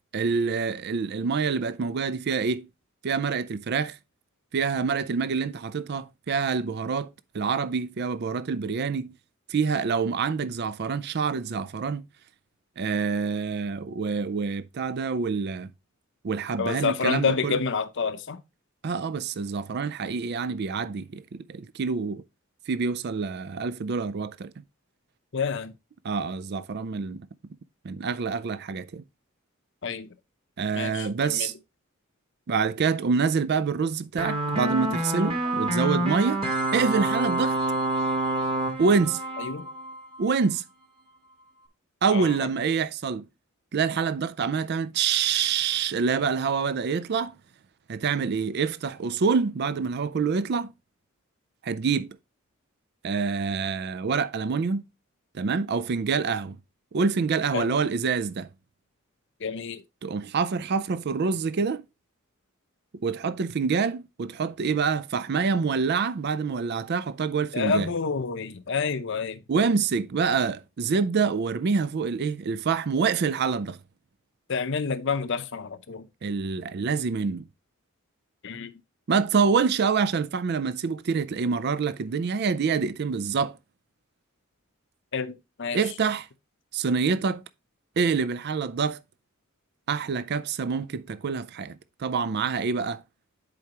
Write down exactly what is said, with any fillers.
ال- ال- الميه اللي بقت موجوده دي فيها ايه؟ فيها مرقه الفراخ، فيها مرقه الماجي اللي انت حاططها، فيها البهارات العربي، فيها بهارات البرياني، فيها لو عندك زعفران، شعرة زعفران، آه و- وبتاع ده وال هو والحبهان الزعفران الكلام ده ده بيجيب من كله. عطار صح؟ اه اه بس الزعفران الحقيقي يعني بيعدي ال- الكيلو فيه بيوصل لألف دولار واكتر يعني. يا اه اه الزعفران من من اغلى اغلى الحاجات يعني. ايوه. آه ماشي بس كمل. بعد كده تقوم نازل بقى بالرز بتاعك بعد ما تغسله وتزود ميه، اقفل حالة ضغط وانسى. ايوه. وانسى. اول اه. لما ايه يحصل، تلاقي الحالة الضغط عمالة تعمل تش، اللي هي بقى الهواء بدأ يطلع. هتعمل ايه؟ افتح اصول بعد ما الهواء كله يطلع. هتجيب آه ورق ألمونيوم، تمام، او فنجان قهوة. قول فنجان قهوة اللي حلو. هو الازاز ده. جميل. تقوم حافر حفرة في الرز كده، وتحط الفنجان، وتحط ايه بقى، فحمايه مولعه، بعد ما ولعتها حطها جوه يا الفنجان. ابوي ايوه ايوه. وامسك بقى زبده وارميها فوق الايه الفحم، واقفل على الضغط. تعمل لك بقى مدخن على طول. ال- اللازم منه. مم. ما تطولش قوي عشان الفحم لما تسيبه كتير هتلاقيه مرر لك الدنيا، هي دقيقه دقيقتين بالظبط. حلو ماشي. افتح صينيتك، اقلب الحله الضغط. احلى كبسه ممكن تاكلها في حياتك، طبعا معاها ايه بقى؟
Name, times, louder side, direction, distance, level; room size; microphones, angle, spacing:
voice 1, 0.1-2.7 3.0-4.0 4.5-9.1 9.5-12.0 12.8-15.7 16.2-17.6 18.8-22.2 22.7-24.5 26.0-27.2 27.8-29.0 30.6-31.5 32.5-36.4 36.7-37.6 38.8-39.2 40.2-40.6 42.0-43.3 43.7-47.4 47.9-50.7 51.6-52.2 53.0-54.8 55.3-56.6 56.9-58.5 60.0-61.8 63.0-67.9 69.5-73.8 76.2-77.5 79.1-83.6 85.7-86.3 86.7-87.4 88.0-89.0 89.9-93.0, right 5 dB, 50° right, 0.4 m, -26 dB
voice 2, 16.6-18.4 25.3-25.7 29.8-30.1 30.7-31.5 39.4-39.7 42.1-42.5 57.5-57.7 59.4-59.8 67.5-69.4 74.5-76.1 78.4-78.7 85.1-85.8, left 5 dB, 60° left, 0.7 m, -28 dB
sound 1, 34.2-40.3, right 1 dB, 25° right, 1.6 m, -27 dB
10.5 x 4.7 x 2.9 m
head